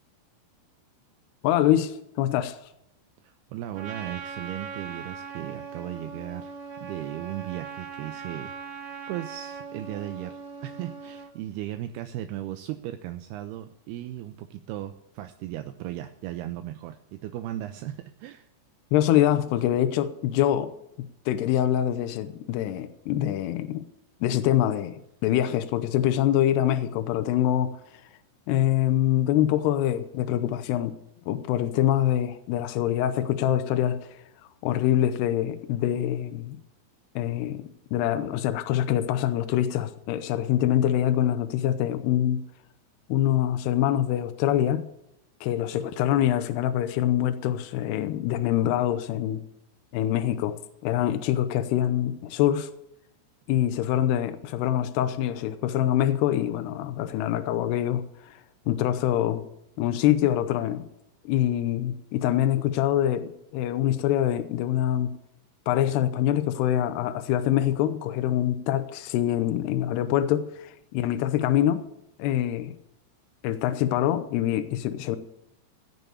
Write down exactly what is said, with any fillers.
Hola Luis, ¿cómo estás? Hola, hola, excelente. Vieras que acabo de llegar de un viaje que hice, pues, el día de ayer. Y llegué a mi casa de nuevo súper cansado y un poquito fastidiado, pero ya, ya, ya ando mejor. ¿Y tú cómo andas? No es casualidad, porque de hecho yo te quería hablar de ese, de, de- de ese tema de, de viajes, porque estoy pensando ir a México, pero tengo, eh, tengo un poco de, de preocupación por, por el tema de, de la seguridad. He escuchado historias horribles de, de, eh, de la- o sea, las cosas que le pasan a los turistas. Eh, o sea, recientemente leí algo en las noticias de un- unos hermanos de Australia que los secuestraron y al final aparecieron muertos, eh, desmembrados en, en México. Eran chicos que hacían surf y se fueron, de, se fueron a los Estados Unidos y después fueron a México y bueno, al final acabó aquello un trozo en un sitio, el otro en... Y, y también he escuchado de, eh, una historia de, de una pareja de españoles que fue a, a Ciudad de México, cogieron un taxi en, en el aeropuerto y a mitad de camino, eh, el taxi paró y, vi- y se, se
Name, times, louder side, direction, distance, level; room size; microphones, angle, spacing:
voice 1, 1.4-2.6 18.9-20.7 21.3-23.8 24.2-27.8 28.5-30.9 31.3-34.2 34.6-36.6 37.2-37.6 37.9-42.4 43.1-44.9 45.4-49.4 49.9-52.7 53.5-58.4 58.7-59.4 59.8-60.9 61.2-65.2 65.7-71.9 72.2-72.8 73.4-75.2, left 12 dB, 85° left, 2.8 m, -25 dB
voice 2, 3.2-6.5 6.8-18.5 60.2-60.3, right 13 dB, 80° right, 2.5 m, -36 dB
Trumpet, 3.8-11.3, right 5 dB, 55° right, 2.5 m, -40 dB
15.5 x 6.8 x 8.4 m
omnidirectional pair, 4.8 m